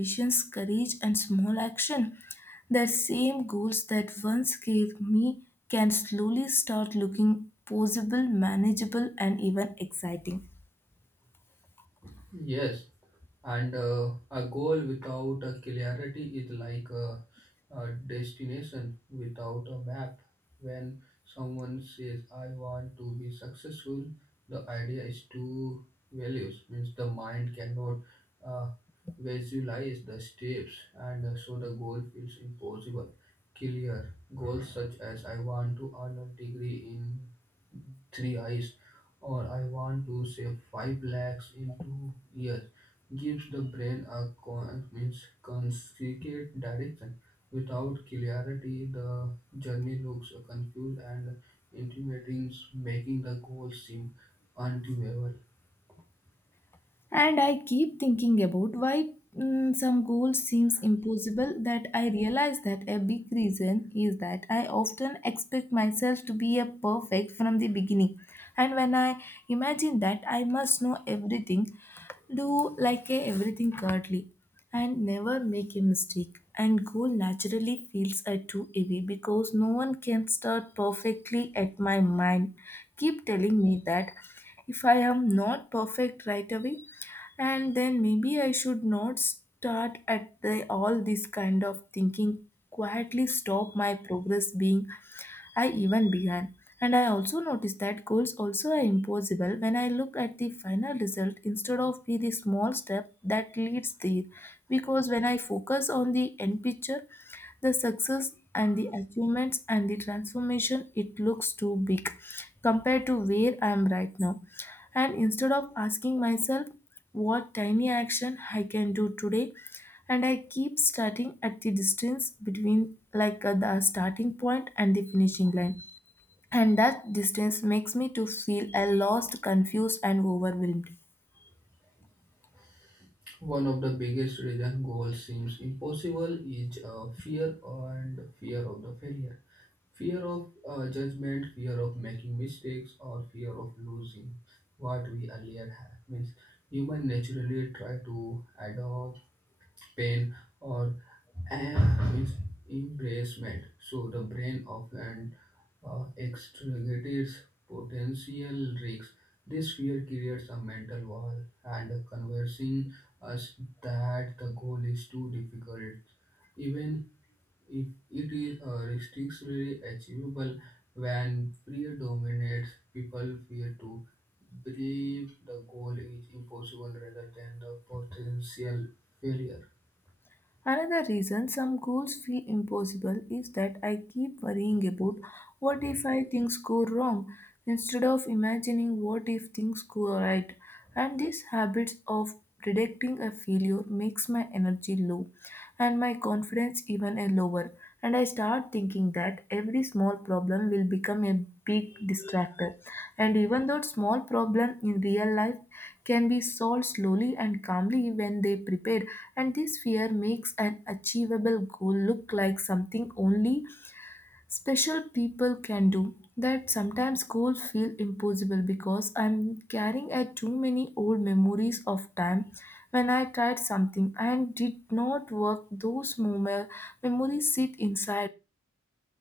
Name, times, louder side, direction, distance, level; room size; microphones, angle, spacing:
voice 1, 0.0-5.4 5.7-10.4 57.1-74.2 74.7-76.3 76.5-89.3 89.6-92.4 92.7-96.5 96.8-116.7 117.1-126.0 126.5-131.0 180.7-192.4 192.6-214.2 214.7-228.3, left 1 dB, 10° left, 0.5 m, -29 dB
voice 2, 12.0-12.8 13.4-20.1 20.6-20.9 21.3-24.1 24.5-25.8 26.1-28.7 29.2-33.1 33.5-37.3 37.7-47.1 47.5-54.3 54.6-55.4 108.6-108.7 132.5-139.7 139.9-149.2 149.8-155.5 155.8-157.4 157.7-159.1 159.5-163.5 163.8-166.0 166.6-167.0 167.7-174.0 174.5-178.9 179.2-179.7 185.8-186.0 201.9-202.4, right 1 dB, 5° right, 2.5 m, -36 dB
6.3 x 5.8 x 4.8 m
head